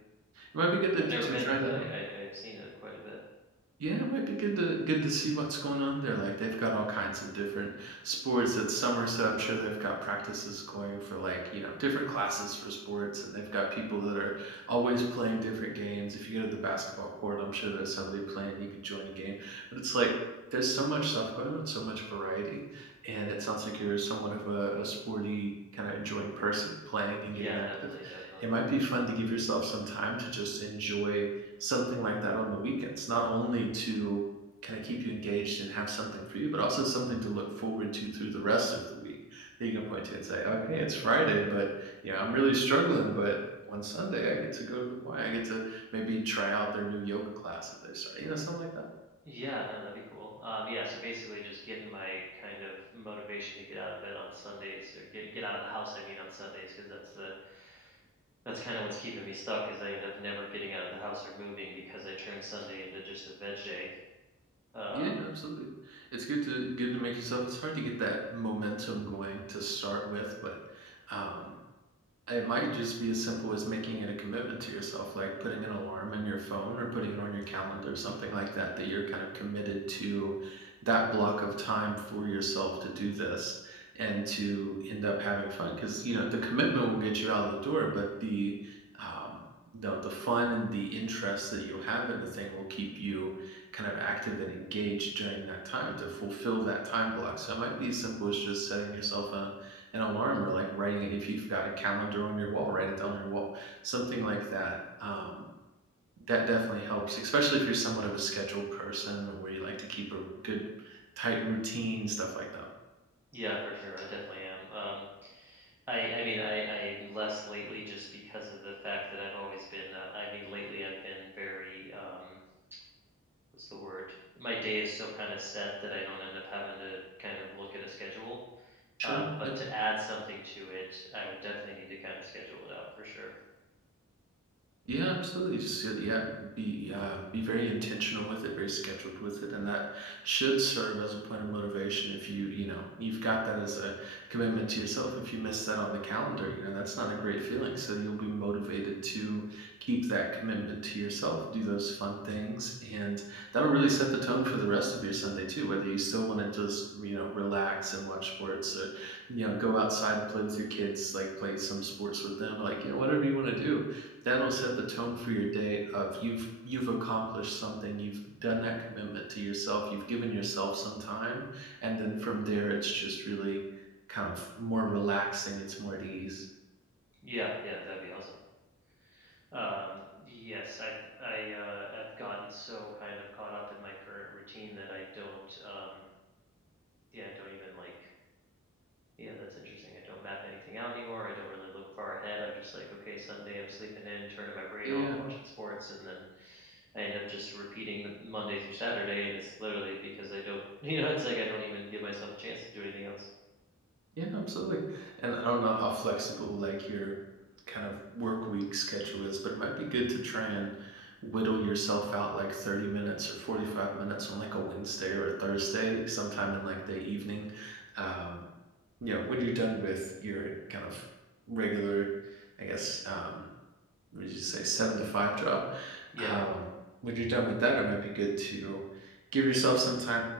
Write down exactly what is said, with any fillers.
It might be good to Never to been to try that. Philly. I I've seen it quite a bit. Yeah, it might be good to good to see what's going on there. Like they've got all kinds of different sports at Somerset. I'm sure they've got practices going for like, you know, different classes for sports and they've got people that are always playing different games. If you go to the basketball court, I'm sure there's somebody playing, you can join a game. But it's like there's so much stuff going on, so much variety. And it sounds like you're somewhat of a, a sporty kind of enjoying person playing and getting Yeah, active. definitely, It definitely. might be fun to give yourself some time to just enjoy something like that on the weekends, not only to kind of keep you engaged and have something for you, but also something to look forward to through the rest of the week. That you can point to and say, okay, it's Friday, but you know, I'm really struggling, but on Sunday I get to go to why I get to maybe try out their new yoga class if they start, you know, something like that. Yeah, no, that'd be cool. Um, yeah, so basically just getting my kind of motivation to get out of bed on Sundays or get get out of the house, I mean, on Sundays, because that's the that's kind of what's keeping me stuck is I end up never getting out of the house or moving because I turn Sunday into just a veg day. Yeah, Um, absolutely. It's good to good to make yourself. It's hard to get that momentum going to start with, but um, it might just be as simple as making it a commitment to yourself, like putting an alarm in your phone or putting it on your calendar, something like that, that you're kind of committed to that block of time for yourself to do this and to end up having fun. Because, you know, the commitment will get you out of the door, but the, um, the, the fun and the interest that you have in the thing will keep you kind of active and engaged during that time to fulfill that time block. So it might be as simple as just setting yourself a an alarm or like writing it if you've got a calendar on your wall, write it down on your wall, something like that. Um, that definitely helps, especially if you're somewhat of a scheduled person or where you like to keep a good tight routine, stuff like that. yeah, for sure, I definitely am. Um, I I mean, I I less lately just because of the fact that I've always been. Uh, I mean, lately I've been very. Um, what's the word? My day is so kind of set that I don't end up having to kind of look at a schedule. Sure. Um, but Yep. to add something to it, I would definitely need to kind of schedule it out for sure. Yeah, absolutely. Just uh, yeah, be uh, be very intentional with it, very scheduled with it, and that should serve as a point of motivation. If you you know you've got that as a commitment to yourself. If you miss that on the calendar, you know that's not a great feeling. So you'll be motivated to keep that commitment to yourself, do those fun things, and that'll really set the tone for the rest of your Sunday too. Whether you still want to just you know relax and watch sports, or you know go outside and play with your kids, like play some sports with them, like you know whatever you want to do, that'll set the tone for your day of you've you've accomplished something, you've done that commitment to yourself, you've given yourself some time, and then from there it's just really kind of more relaxing, it's more at ease. Yeah, yeah, that'd be awesome. Um, yes, I've I uh, I've gotten so kind of caught up in my current routine that I don't. Um, yeah, I don't even like. Yeah, that's interesting. I don't map anything out anymore. I don't really look far ahead. I'm just like, okay, Sunday I'm sleeping in, turning my brain off, Yeah. watching sports, and then I end up just repeating the Monday through Saturday, and it's literally because I don't, you know, it's like I don't even give myself a chance to do anything else. Yeah, absolutely. And I don't know how flexible like your kind of work week schedule is, but it might be good to try and whittle yourself out like thirty minutes or forty-five minutes on like a Wednesday or a Thursday, sometime in like the evening. Um, you know, when you're done with your kind of regular, I guess, um, what did you say, seven to five job? Yeah. Um, when you're done with that, it might be good to give yourself some time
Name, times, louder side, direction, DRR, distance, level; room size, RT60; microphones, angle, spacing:
voice 1, 0.4-1.8 3.8-20.1 20.5-27.7 28.0-34.2 34.6-43.4 43.7-48.8 64.9-71.5 72.3-89.4 89.7-105.4 106.3-112.7 129.0-129.5 134.9-168.1 168.4-173.8 174.1-176.5 194.8-195.2 204.2-207.1 207.7-218.4 219.0-221.1 221.5-223.5 224.1-226.6 227.0-230.2, right 3 dB, 75° right, 0 dB, 0.5 m, -33 dB
voice 2, 1.1-3.2 27.3-28.5 49.3-58.0 58.5-63.9 64.7-65.2 113.3-122.4 123.6-124.1 124.3-128.8 129.0-133.3 177.2-178.3 179.1-186.0 187.1-188.1 189.2-195.3 195.6-203.3 226.1-226.3, equal, 10° right, -5 dB, 0.5 m, -40 dB
3.2 x 2.1 x 2.5 m, 1.0 s
head